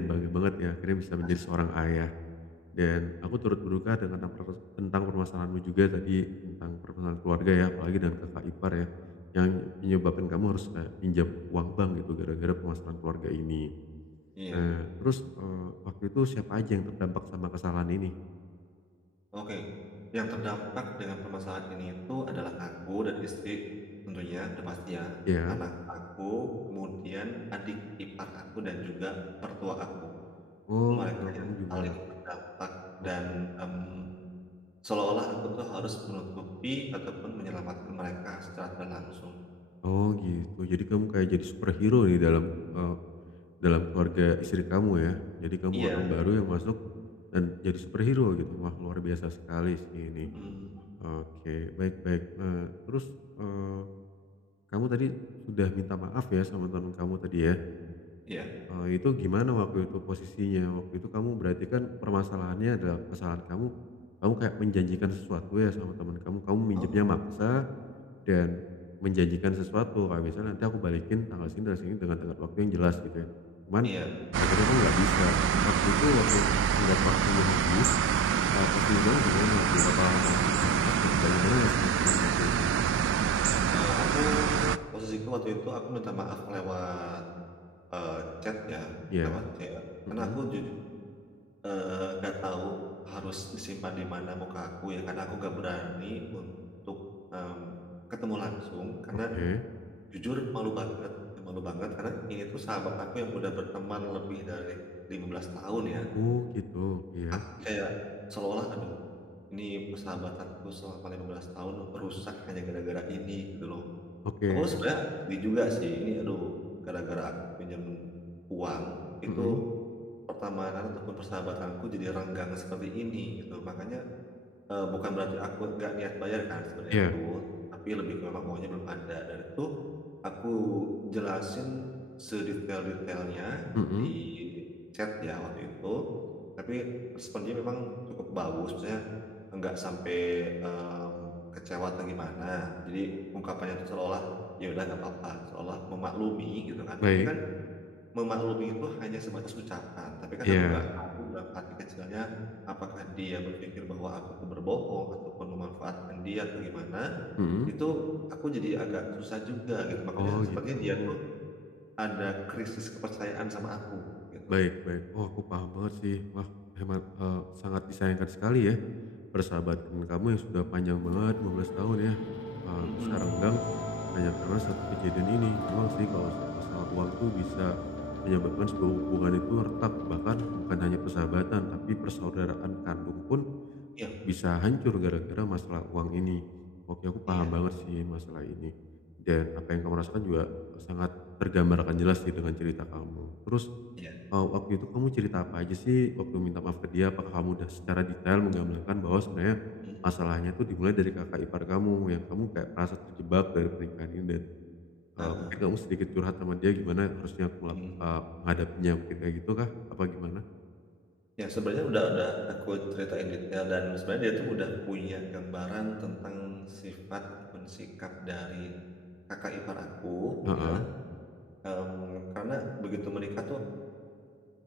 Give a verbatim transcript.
bangga banget ya akhirnya bisa menjadi seorang ayah. Dan aku turut berduka dengan per tentang permasalahanmu juga tadi, tentang permasalahan keluarga ya, apalagi dengan kakak ipar ya, yang menyebabkan kamu harus kayak pinjam uang bank gitu gara-gara permasalahan keluarga ini. Iya. Nah, terus, eee, waktu itu siapa aja yang terdampak sama kesalahan ini? Oke, yang terdampak dengan permasalahan ini itu adalah aku dan istri tentunya, udah pasti ya, Iya, anak aku, kemudian adik ipar aku dan juga mertua aku. oh Mereka mertua yang kamu juga, paling terdampak dan, mmm, seolah-olah aku tuh harus menutupi ataupun menyelamatkan mereka secara tidak langsung. oh gitu, jadi kamu kayak jadi superhero nih dalam, eee, dalam keluarga istri kamu ya? Jadi kamu orang Iya, baru yang masuk dan jadi superhero gitu, wah luar biasa sekali sih ini. mhm. Oke, baik baik. Nah, terus, eee, kamu tadi sudah minta maaf ya sama teman kamu tadi ya? Iya, Eee, itu gimana waktu itu posisinya? Waktu itu kamu berarti kan permasalahannya adalah kesalahan kamu, kamu kayak menjanjikan sesuatu ya sama teman kamu, kamu minjemnya oh, maksa dan menjanjikan sesuatu, kayak misalnya, "Nanti aku balikin tanggal segini tanggal segini dengan tenggat waktu yang jelas," gitu ya. Cuman iya, akhirnya kan nggak bisa. Waktu itu waktu tenggat waktunya habis, eee, posisi kamu gimana waktu itu? Apa langsung langsung balik aja sama teman waktu itu? eee, aku posisiku waktu itu aku minta maaf lewat, eee, chat ya, Iya, lewat chat, karena aku mhm, ju eee, nggak tahu harus disimpan di mana muka aku ya, karena aku nggak berani untuk, mmm, ketemu langsung karena oke, jujur malu banget malu banget karena ini tuh sahabat aku yang udah berteman lebih dari lima belas tahun ya. oh gitu, iya, Aku kayak seolah-olah, aduh ini persahabatanku selama lima belas tahun rusak hanya gara-gara ini gitu loh. oke, Aku sebenarnya sedih juga sih, ini aduh gara-gara aku pinjam uang itu mhm, pertemanan ataupun persahabatanku jadi renggang seperti ini gitu. Makanya, eee, bukan berarti aku nggak niat bayar kan sebenarnya iya, itu, tapi lebih ke memang uangnya belum ada dan itu aku jelasin sedetail-detailnya di mhm, chat ya waktu itu, tapi responnya memang cukup bagus, maksudnya enggak sampai, mmm, kecewa atau gimana. Jadi ungkapannya itu seolah, "Ya udah nggak apa-apa," seolah memaklumi gitu kan. Tapi kan baik, memaklumi itu hanya sebatas ucapan, tapi kan aku nggak iya, tahu dalam hati kecilnya apakah dia berpikir bahwa aku tuh berbohong ataupun memanfaatkan dia atau gimana, mhm, itu aku jadi agak susah juga gitu. Makanya oh sepertinya gitu. dia tuh ada krisis kepercayaan sama aku gitu. Baik baik. Oh, aku paham banget sih. Wah, hemat eee, sangat disayangkan sekali ya, persahabatan kamu yang sudah panjang banget lima belas tahun ya, eee, bisa Mhm, renggang hanya karena satu kejadian ini. Memang sih kalau masalah uang tuh bisa menyebabkan sebuah hubungan itu retak, bahkan bukan hanya persahabatan, tapi persaudaraan kandung pun iya bisa hancur gara-gara masalah uang ini. Oke, aku paham iya, banget sih masalah ini. Dan apa yang kamu rasakan juga sangat tergambarkan jelas sih dengan cerita kamu. Terus, iya. eee, waktu itu kamu cerita apa aja sih waktu minta maaf ke dia? Apakah kamu udah secara detail menggambarkan bahwa sebenarnya Mhm. masalahnya tuh dimulai dari kakak ipar kamu, yang kamu kayak merasa terjebak dari pernikahan ini dan, eee, mungkin Heeh, kamu sedikit curhat sama dia gimana harusnya aku lak mhm. eee, menghadapinya mungkin kayak gitu kah? Apa gimana? Ya sebenarnya udah udah aku ceritain detail dan sebenarnya dia tuh udah punya gambaran tentang sifat ataupun sikap dari kakak ipar aku ya, Heeh, mmm, karena begitu menikah tuh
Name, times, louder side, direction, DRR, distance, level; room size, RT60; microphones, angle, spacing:
voice 1, 0.0-2.1 2.7-8.9 9.3-13.7 14.5-18.1 25.3-25.6 30.7-31.9 33.2-33.4 39.8-43.0 43.6-46.7 47.3-50.3 51.0-53.0 53.4-53.9 54.7-55.1 55.5-57.6 58.7-63.7 64.2-67.7 68.3-68.6 69.0-73.3 73.7-73.9 74.4-76.4 76.8-77.9 78.5-82.7 89.1-89.5 90.1-90.4 99.3-99.6 106.1-107.4 114.4-114.8 119.3-119.6 126.9-127.2 133.7-134.1 147.0-147.3 150.4-150.9 157.4-157.7 160.2-161.1 164.5-166.5 166.8-168.8 169.3-172.2 172.6-173.6 174.1-174.7 174.9-177.8 178.2-183.4 184.3-186.4 186.9-188.7 189.3-190.5 190.9-191.1 191.4-193.7 194.3-199.6 200.0-204.4 205.2-209.7 210.0-210.4 220.5-220.9, left 5 dB, 90° left, 13 dB, 0.4 m, -30 dB
voice 2, 19.3-19.6 20.1-23.6 24.1-25.2 25.5-30.1 30.9-32.0 32.2-32.7 33.0-34.1 34.8-39.4 45.7-46.1 50.2-50.7 58.3-58.5 66.8-66.9 73.8-74.1 83.7-84.5 84.9-87.2 87.9-88.9 89.2-89.8 90.1-90.6 91.6-92.8 93.1-96.6 96.9-97.0 97.3-97.7 98.1-99.3 100.1-101.1 101.4-104.8 105.1-106.1 107.6-107.9 108.3-109.0 109.5-113.8 114.5-116.5 116.9-118.1 118.5-118.9 119.2-119.6 120.3-124.0 124.7-127.4 127.7-129.7 130.2-131.9 132.2-133.6 134.0-134.6 135.0-136.1 136.6-136.9 137.1-137.9 138.2-139.0 139.5-144.2 144.6-147.4 148.1-151.6 152.0-152.3 152.7-155.1 155.4-157.1 157.7-158.0 158.3-161.2 162.0-164.6 172.8-173.4 184.0-184.1 187.3-187.5 194.0-194.1 199.8-200.0 205.2-205.5 207.7-207.9 211.4-217.2 217.5-218.7 219.3-220.8 221.6-223.6, equal, 5° right, -1 dB, 1.6 m, -36 dB
sound 1, 74.3-84.8, right 8 dB, 75° right, 0.3 m, -26 dB
sound 2, 171.0-183.9, left 2 dB, 75° left, 1.3 m, -36 dB
24.0 x 10.5 x 3.0 m, 2.3 s
head